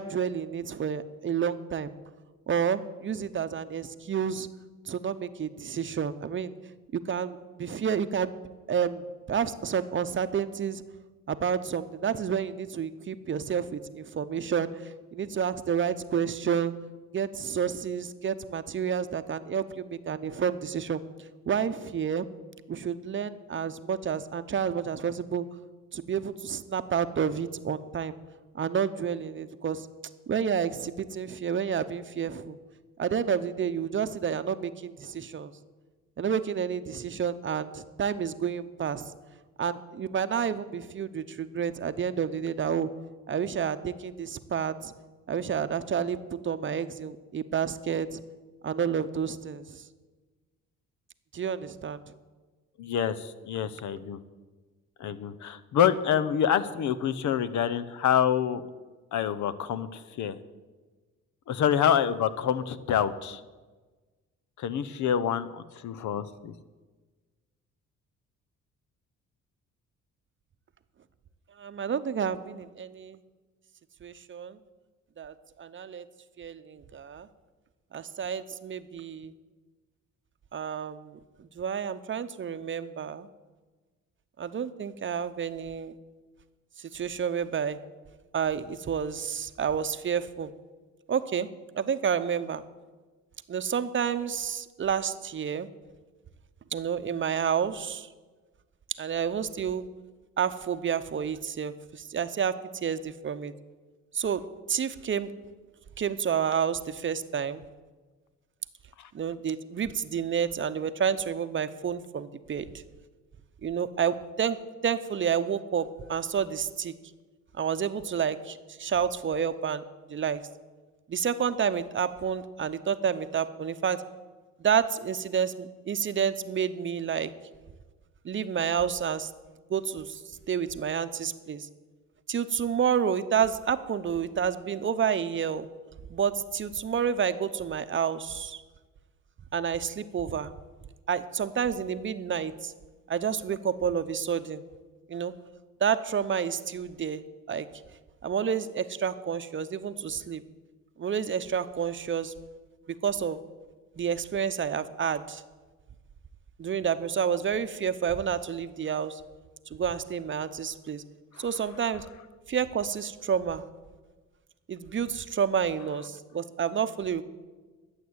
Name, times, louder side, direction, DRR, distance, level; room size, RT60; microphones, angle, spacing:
voice 1, 0.0-1.9 2.5-4.5 4.9-6.5 7.1-8.4 8.7-10.8 11.3-14.7 15.1-16.7 17.1-21.0 21.5-22.3 22.7-25.5 25.9-28.1 28.5-29.9 30.3-32.6 33.0-35.5 36.2-39.1 39.6-42.9 43.3-44.9 45.3-46.2 46.4-48.2 48.6-49.8 51.3-52.0 71.6-73.2 74.0-74.6 75.2-76.0 76.4-77.3 77.9-79.3 80.5-83.3 84.4-86.0 86.8-87.8 88.3-90.5 91.1-91.5 91.7-92.6 93.5-95.7 96.7-98.1 99.0-99.8 100.4-102.5 102.8-103.5 104.1-104.4 104.7-105.3 106.0-107.6 109.1-112.7 113.6-114.6 114.8-116.9 117.6-119.8 120.1-120.4 121.1-124.0 124.6-127.3 128.2-129.3 129.7-130.2 130.5-131.7 132.3-135.7 136.1-138.6 139.5-140.5 141.1-142.7 143.1-144.6 145.1-145.3 145.8-147.2 147.5-147.7 148.2-150.4 151.0-152.3 152.9-153.4 154.0-155.4 156.6-159.2 159.7-161.0 161.4-162.1 162.5-163.6 164.7-167.2, right 7 dB, 40° right, 11 dB, 0.7 m, -29 dB
voice 2, 52.8-54.2 55.0-58.6 59.1-60.4 61.5-63.4 64.6-66.5 161.4-161.5, left 9 dB, 70° left, 14 dB, 0.8 m, -27 dB
12.0 x 8.1 x 8.0 m, 1.3 s
cardioid pair, 90°, 30 cm